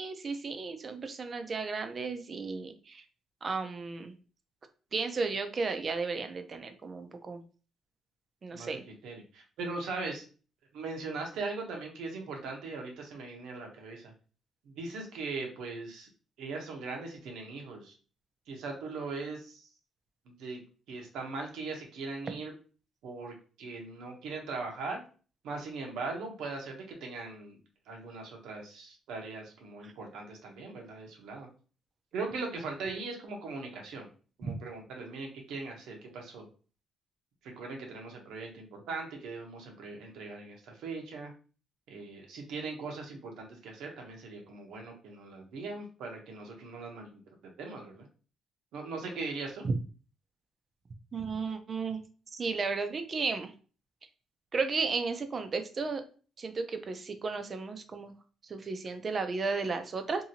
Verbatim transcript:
Sí, sí, sí, son personas ya grandes y am, pienso yo que ya deberían de tener como un poco, no Más de sé. criterio. Pero, sabes, mencionaste algo también que es importante y ahorita se me viene a la cabeza. Dices que, pues, ellas son grandes y tienen hijos. Quizá tú lo ves de que está mal que ellas se quieran ir porque no quieren trabajar, más sin embargo, puede hacer de que tengan algunas otras tareas como importantes también, ¿verdad? De su lado. Creo que lo que falta ahí es como comunicación, como preguntarles, miren, ¿qué quieren hacer? ¿Qué pasó? Recuerden que tenemos el proyecto importante que debemos empre- entregar en esta fecha. Eh, si tienen cosas importantes que hacer, también sería como bueno que nos las digan para que nosotros no las malinterpretemos, ¿verdad? No, no sé qué dirías tú. Mm, sí, la verdad es que creo que en ese contexto siento que pues sí conocemos como suficiente la vida de las otras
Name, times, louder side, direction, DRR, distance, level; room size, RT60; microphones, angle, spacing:
voice 1, 0.0-3.0 3.4-4.1 4.9-7.4 8.4-8.8 34.5-34.6 49.6-49.7 51.1-52.0 52.3-53.5 54.5-56.0 56.4-58.1 58.4-60.2, right 4 dB, 40° right, 7 dB, 0.5 m, -34 dB
voice 2, 8.5-10.2 10.7-14.1 14.6-16.1 16.4-18.0 18.5-19.7 20.3-20.6 20.9-22.5 23.0-25.0 25.4-27.6 27.9-31.5 32.1-34.1 34.4-36.5 37.4-41.3 41.9-48.1 48.7-49.7, right 3 dB, 85° right, 2 dB, 0.8 m, -40 dB
2.8 x 2.7 x 2.7 m, 0.38 s
cardioid pair, 90°, 0 cm